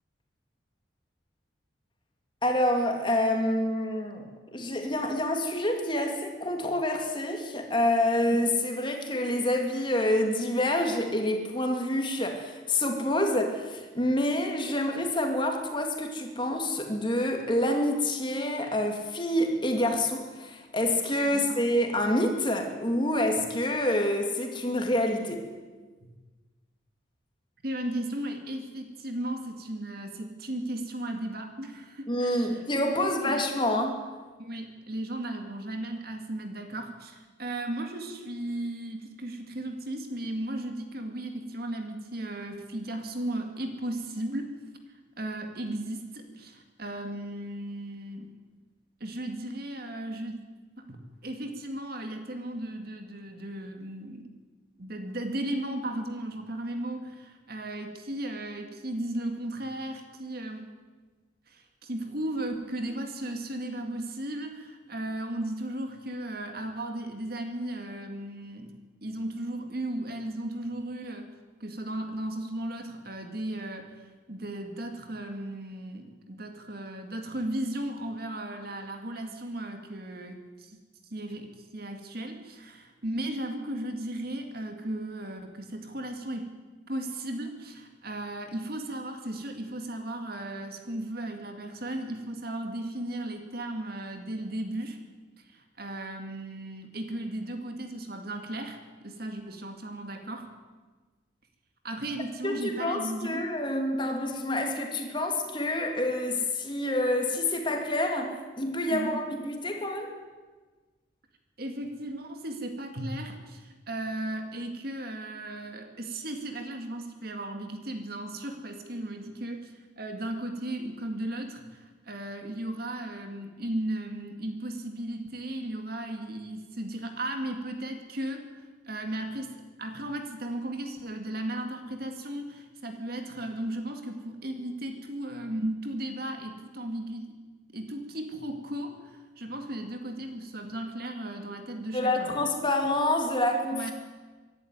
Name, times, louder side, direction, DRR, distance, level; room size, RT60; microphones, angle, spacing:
voice 1, 2.4-4.2 4.5-25.4 32.1-34.0 102.4-110.1 141.9-143.9, left 1 dB, 25° left, 3 dB, 2.7 m, -27 dB
voice 2, 27.6-32.6 33.0-33.4 34.4-44.5 45.2-48.3 49.0-50.4 50.8-50.9 51.2-54.3 54.8-60.7 61.5-68.7 69.0-71.3 71.6-74.0 74.3-80.8 81.1-86.5 86.9-95.0 95.5-98.8 99.0-100.5 101.8-103.4 108.9-109.1 111.6-137.4 137.7-142.5 143.7-143.9, right 1 dB, 50° right, 5 dB, 2.2 m, -36 dB
24.0 x 12.0 x 9.6 m, 1.3 s
head